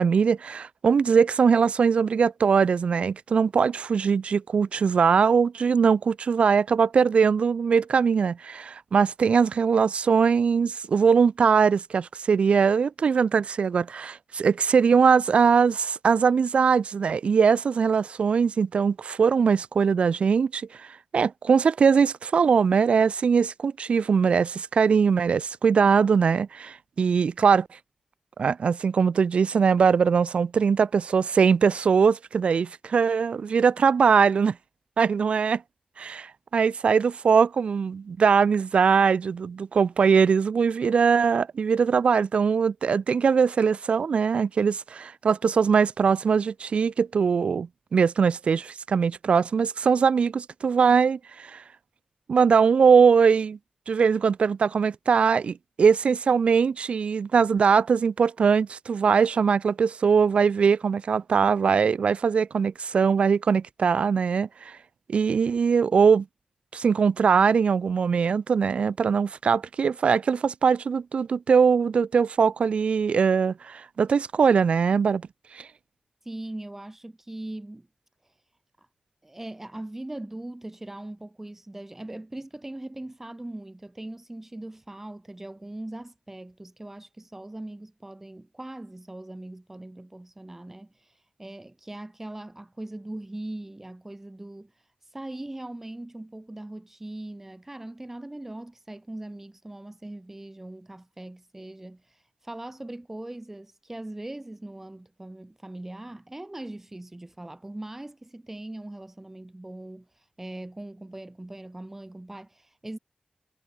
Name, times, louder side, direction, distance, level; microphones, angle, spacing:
voice 1, 0.0-20.9 21.1-27.7 28.4-34.6 35.0-35.6 36.0-51.6 52.3-53.6 53.9-64.8 65.1-66.3 66.7-75.2 75.5-75.7, right 6 dB, 75° right, 0.5 m, -21 dB
voice 2, 76.2-77.9 79.2-91.1 91.4-94.7 95.1-102.2 102.4-110.1 110.4-113.0, right 1 dB, 15° right, 5.0 m, -40 dB
wide cardioid pair, 120°, 2 cm